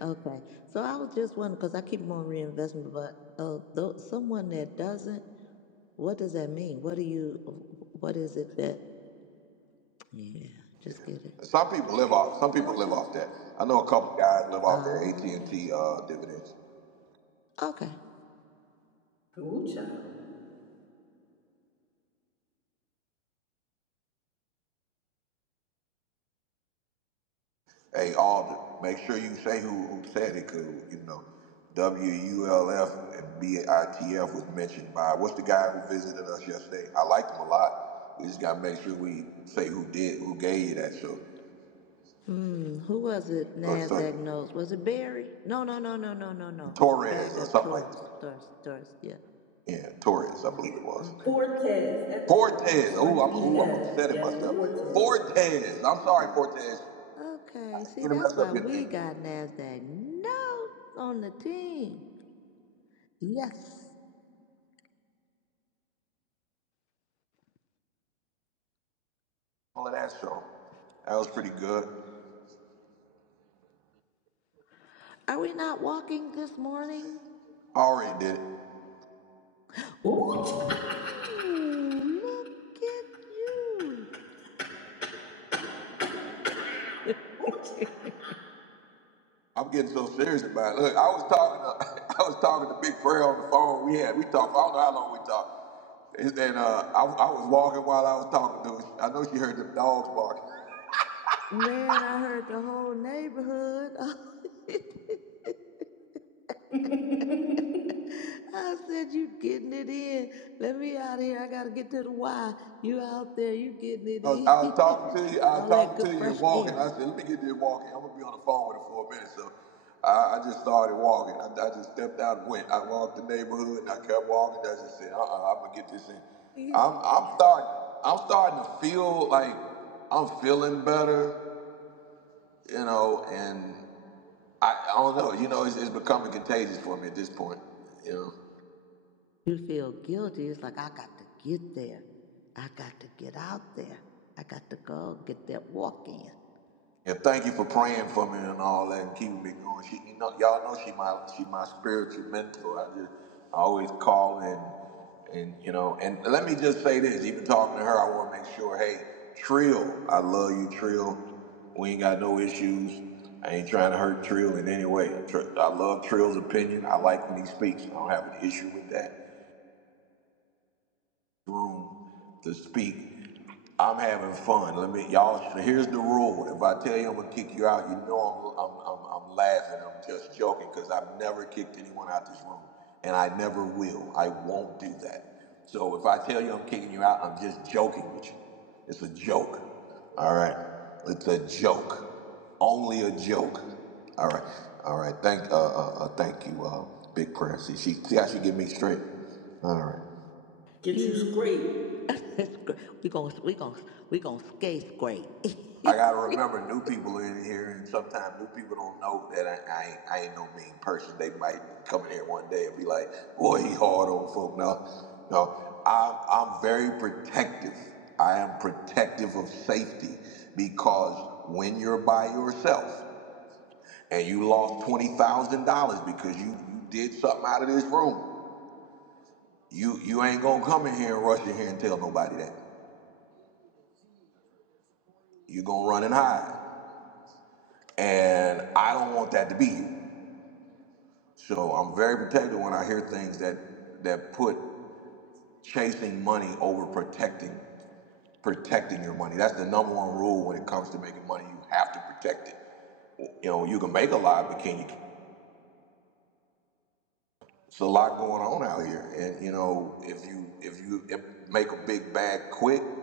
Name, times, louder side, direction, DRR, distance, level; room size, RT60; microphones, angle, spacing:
voice 1, 0.0-3.1 3.4-5.2 6.0-7.6 7.9-8.8 10.1-11.3 12.6-13.0 14.7-15.6 17.6-18.0 42.3-46.8 47.1-47.9 48.2-49.2 50.5-50.6 51.0-51.1 52.9-53.1 53.4-56.4 57.2-62.0 63.2-63.8 74.8-77.2 79.7-82.4 82.7-83.0 83.3-84.1 87.1-87.2 87.8-88.1 101.5-104.2 104.7-104.8 105.1-105.2 105.4-105.5 108.1-115.1 115.5-115.9 116.2-116.7 126.6-126.8 139.5-141.1 141.4-142.0 142.6-144.0 144.5-146.3 200.9-201.5 202.1-205.6 205.8-205.9 206.3-206.4, left 9 dB, 65° left, 14 dB, 0.7 m, -34 dB
voice 2, 11.4-13.3 13.6-16.4 27.9-31.2 31.7-37.7 38.2-41.2 43.7-44.1 46.8-47.8 49.7-51.1 52.3-53.7 54.0-54.5 54.9-56.8 57.7-58.8 69.8-70.4 71.1-71.9 77.7-78.4 89.6-95.5 96.1-102.0 114.2-119.5 120.0-126.2 126.7-127.7 128.0-129.6 130.1-131.3 132.7-133.8 134.6-137.6 138.0-138.3 147.1-153.1 153.5-154.7 155.3-159.0 159.4-161.2 161.8-163.0 163.4-169.1 171.5-171.9 172.4-172.9 173.8-182.6 183.0-185.2 185.7-188.3 188.9-189.5 190.1-190.6 191.0-192.0 192.6-193.8 194.2-196.9 197.2-199.0 199.6-200.0 205.9-211.6 211.9-215.0 215.3-215.5 215.9-217.7 218.2-221.2 221.5-223.0 223.9-228.2 229.7-232.5 235.3-236.5 238.0-239.9 241.4-243.6 244.0-244.6 245.6-247.6 248.4-251.9 252.2-252.4 253.2-254.9 257.7-262.8, right 12 dB, 30° right, 10 dB, 0.5 m, -27 dB
voice 3, 19.4-20.1 51.2-52.5 53.0-53.8 54.1-54.2 54.5-55.1 80.0-80.4 80.7-81.5 84.6-84.7 85.0-85.1 85.5-85.6 86.0-86.1 86.4-87.1 87.4-87.5 88.2-88.3 106.7-107.6 200.8-201.6, left 2 dB, 85° left, -1 dB, 3.8 m, -30 dB
18.5 x 8.1 x 8.2 m, 2.9 s
hypercardioid pair, 130°, 37 cm